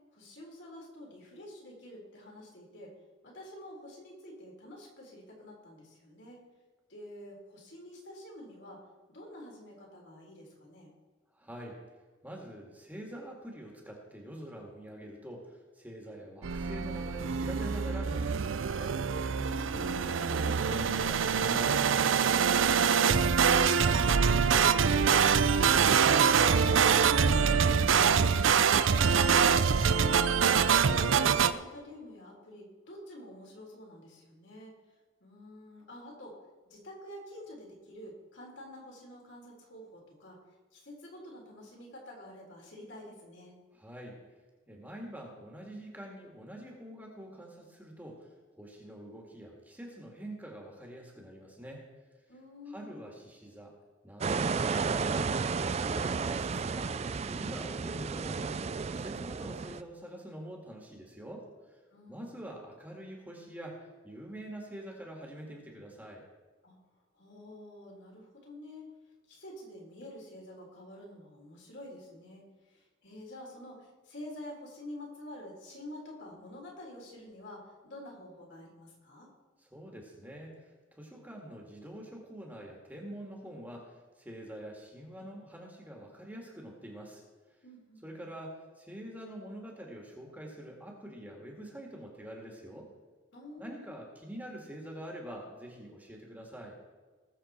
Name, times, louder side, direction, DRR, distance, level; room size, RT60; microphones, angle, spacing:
voice 1, 0.1-2.9 3.2-6.4 6.9-8.8 9.1-10.9 19.4-20.0 29.8-30.5 30.9-34.7 35.2-36.4 36.7-40.4 40.7-43.6 52.3-53.0 61.9-62.3 66.6-66.8 67.1-68.9 69.3-79.3 87.6-88.3 93.3-93.9, left 1 dB, 65° left, -2 dB, 4.1 m, -48 dB
voice 2, 11.3-11.8 12.2-19.2 19.8-22.5 22.8-26.1 26.7-29.0 43.7-44.2 44.7-48.3 48.5-51.9 52.7-53.7 54.0-55.3 55.6-56.9 57.2-58.5 58.9-61.5 61.7-61.8 62.1-66.2 79.6-87.2 88.0-92.9 93.6-96.8, right 1 dB, 10° right, 0 dB, 1.9 m, -45 dB
we wish you, 16.4-31.5, right 6 dB, 80° right, 0.6 m, -25 dB
sound 1, 54.2-59.8, right 5 dB, 30° right, 0.3 m, -32 dB
20.0 x 7.5 x 4.3 m, 1.4 s
head